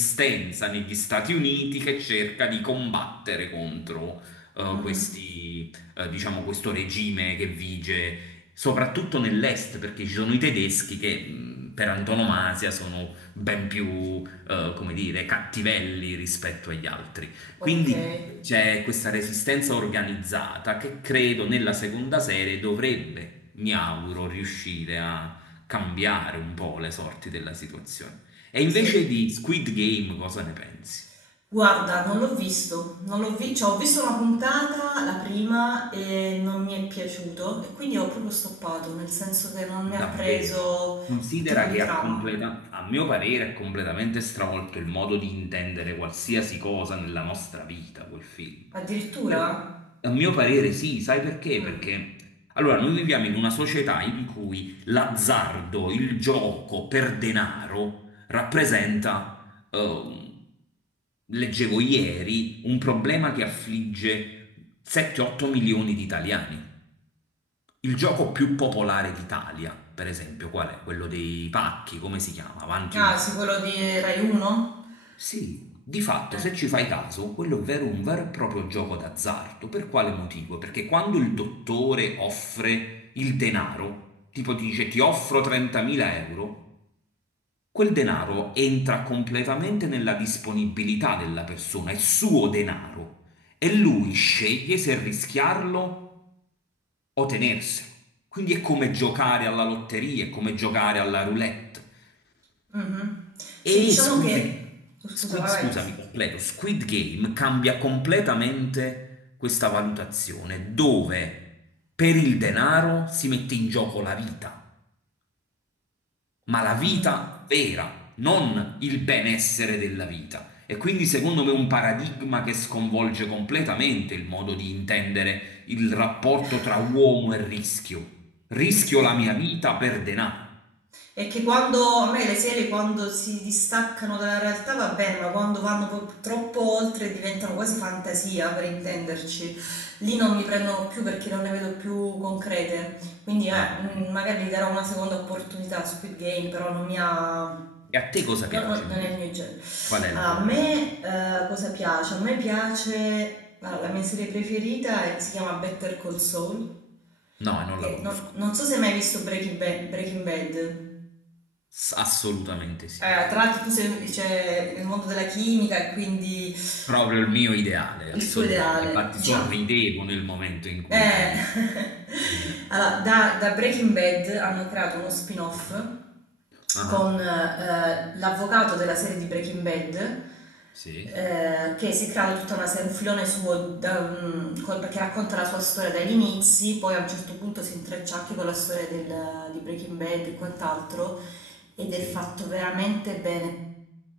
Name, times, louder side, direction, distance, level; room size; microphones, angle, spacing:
voice 1, 0.0-25.4 25.7-31.0 39.9-40.6 41.1-48.6 49.3-49.4 50.0-52.1 52.6-57.9 58.3-59.3 59.7-60.3 61.3-64.3 64.6-66.6 67.8-73.1 75.2-75.6 75.9-82.9 83.2-84.0 84.3-86.6 87.7-93.1 93.6-96.0 97.2-97.9 98.3-101.8 103.6-104.5 105.1-109.0 109.4-111.3 112.0-114.6 116.5-128.1 128.5-130.5 143.5-144.0 147.9-149.0 149.9-150.5 157.4-158.2 161.7-163.0 166.9-171.4 172.3-172.6 176.7-177.0 180.8-181.1 192.1-192.2, left 3 dB, 50° left, 0.9 m, -26 dB
voice 2, 4.7-5.0 17.6-18.3 28.8-28.9 31.5-41.1 41.5-42.3 48.7-49.6 51.6-51.8 72.9-75.1 76.3-76.5 102.7-104.5 105.0-105.8 116.8-117.1 126.4-126.6 128.7-129.1 130.9-147.6 148.5-156.7 157.8-160.9 163.0-166.9 168.1-169.5 170.9-176.0 176.7-180.6 181.1-193.5, right 2 dB, 15° right, 2.0 m, -26 dB
21.0 x 10.0 x 2.5 m
head